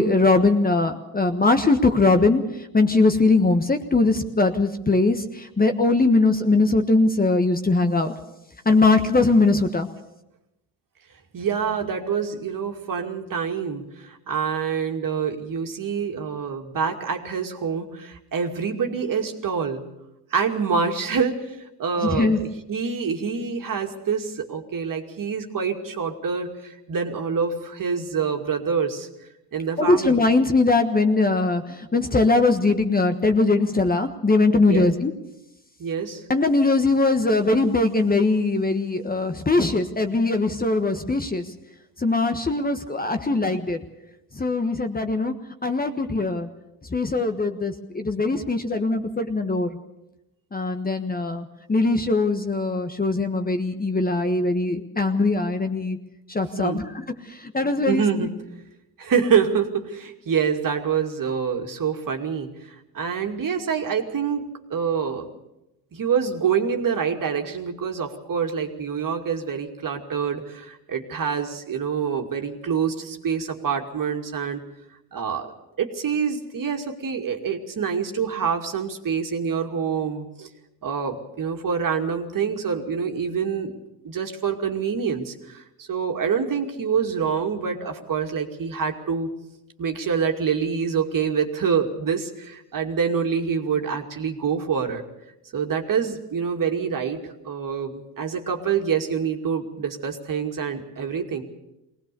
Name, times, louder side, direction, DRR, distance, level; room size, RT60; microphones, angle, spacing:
voice 1, 0.0-2.4 2.7-8.1 8.6-9.9 22.0-22.4 29.8-35.1 36.3-41.4 42.0-43.8 44.3-45.3 45.6-46.5 46.9-49.8 50.5-56.0 56.3-58.0, left 3 dB, 20° left, 7 dB, 1.3 m, -21 dB
voice 2, 11.3-19.9 20.3-29.1 29.5-30.2 34.7-34.9 35.8-36.3 56.6-56.9 57.9-58.5 59.0-65.3 65.9-74.6 75.1-75.5 75.8-80.5 80.8-83.8 84.0-89.3 89.8-95.0 95.5-101.4, right 6 dB, 45° right, 3 dB, 2.4 m, -26 dB
21.0 x 18.0 x 6.9 m, 0.90 s
cardioid pair, 95°, 45 cm